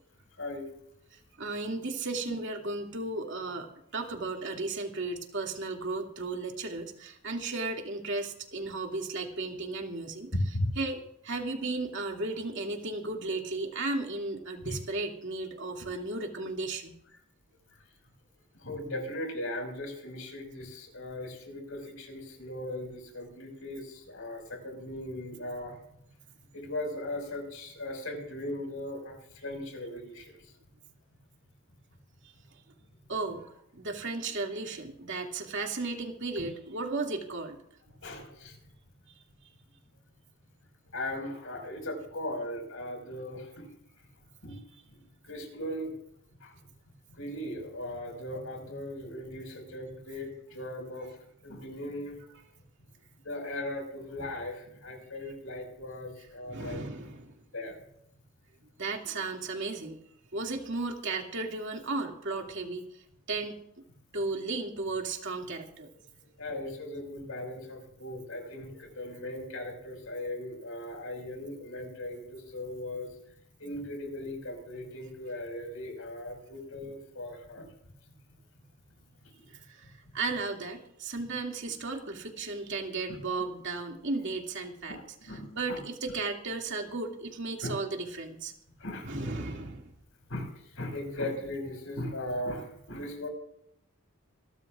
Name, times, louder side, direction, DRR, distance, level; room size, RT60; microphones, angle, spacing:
voice 1, 1.4-17.0 33.1-37.6 56.5-57.3 58.8-60.0 60.3-62.9 63.3-63.6 64.1-65.9 79.5-88.5 89.0-89.9, right 3 dB, 60° right, 2 dB, 2.3 m, -35 dB
voice 2, 10.3-10.7 14.6-14.7 18.6-25.8 26.5-30.3 38.0-38.6 40.9-43.7 44.4-44.6 44.9-45.0 45.2-45.9 46.4-46.5 47.2-51.1 51.4-52.2 53.2-56.8 57.5-57.8 66.4-73.1 73.6-77.7 84.9-85.8 87.6-87.7 88.8-89.1 90.3-93.3, left 1 dB, 70° left, 3 dB, 5.1 m, -38 dB
26.5 x 12.5 x 2.4 m, 0.71 s
head